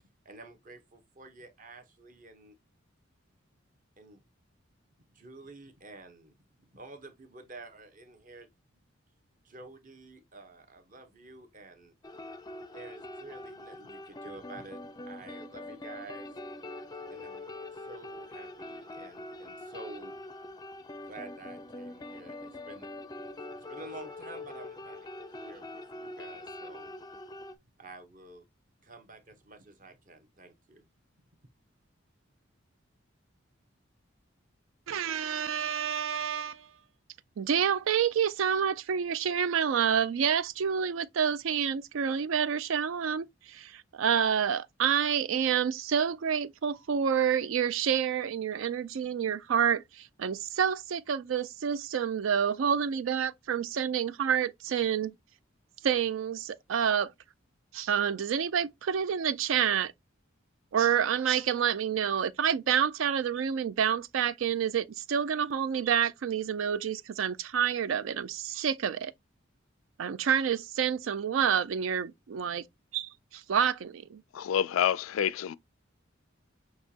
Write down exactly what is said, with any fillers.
And I'm grateful for you, Ashley, and and Julie, and all the people that are in here. Jody, uh, I love you, and there's clearly nothing you can do about it. I love you guys, and I'm so happy and, and so glad that I came here. It's been it's been a long time, but I'm back here with you guys, so I will come back as much as I can. Thank you. Dale, thank you so much for your share, my love. Yes, Julie, with those hands, girl, you better show them. Uh, I am so grateful for your share and your energy and your heart. I'm so sick of this system, though, holding me back from sending hearts and things up. Um, does anybody put it in the chat or on mic and let me know? If I bounce out of the room and bounce back in, is it still going to hold me back from these emojis? Because I'm tired of it. I'm sick of it. I'm trying to send some love and you're like blocking me. Clubhouse hates them.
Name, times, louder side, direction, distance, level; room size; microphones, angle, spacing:
voice 1, 0.2-2.6 4.0-4.2 5.1-6.3 6.6-8.5 9.4-11.9 12.7-14.8 15.1-16.3 17.1-20.1 21.1-22.9 23.7-25.1 25.4-26.9 27.8-28.4 28.8-30.8, right 3 dB, 40° right, 1.0 m, -49 dB
sound 1, 12.0-27.5, left 2 dB, 20° left, 0.4 m, -43 dB
voice 2, 34.9-36.7 37.4-55.1 55.8-57.1 57.7-59.9 60.7-69.1 70.0-72.6 72.9-74.2, right 8 dB, 80° right, 0.4 m, -28 dB
voice 3, 74.3-75.6, left 9 dB, 90° left, 0.4 m, -28 dB
6.5 x 2.9 x 2.8 m
head